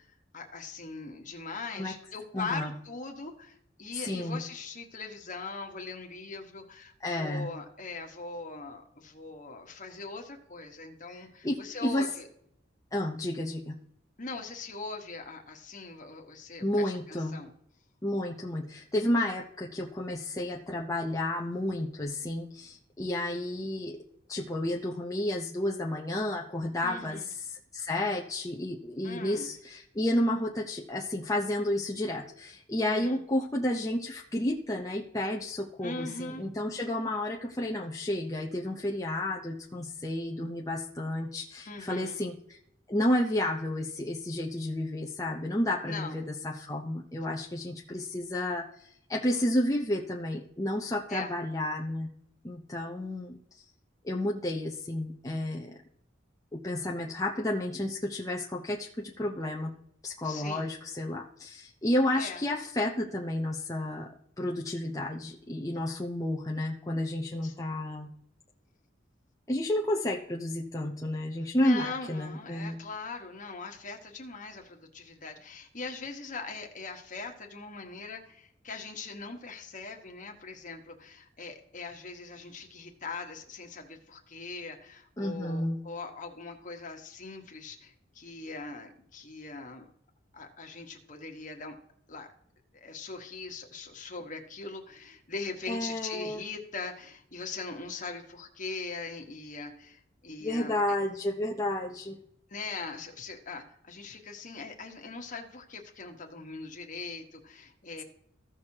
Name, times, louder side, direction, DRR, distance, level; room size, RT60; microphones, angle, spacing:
voice 1, 0.0-12.3 14.2-17.5 26.8-27.3 29.0-29.5 32.9-33.2 35.8-36.4 41.6-42.2 45.9-46.2 51.1-51.3 60.2-60.7 62.2-62.4 67.4-67.5 71.6-89.9 90.3-91.8 92.1-92.3 92.7-100.8 102.5-108.0, left 4 dB, 45° left, 3 dB, 1.4 m, -41 dB
voice 2, 2.3-2.7 3.9-4.4 7.0-7.5 11.1-12.1 12.9-13.7 16.6-17.4 18.0-24.0 24.3-42.6 42.9-52.1 52.4-53.6 54.0-55.8 56.5-59.7 60.0-64.1 64.4-68.1 69.5-72.8 85.2-85.8 95.7-96.4 100.4-102.2, left 1 dB, 20° left, -1 dB, 0.7 m, -31 dB
15.5 x 6.3 x 2.9 m, 0.71 s
head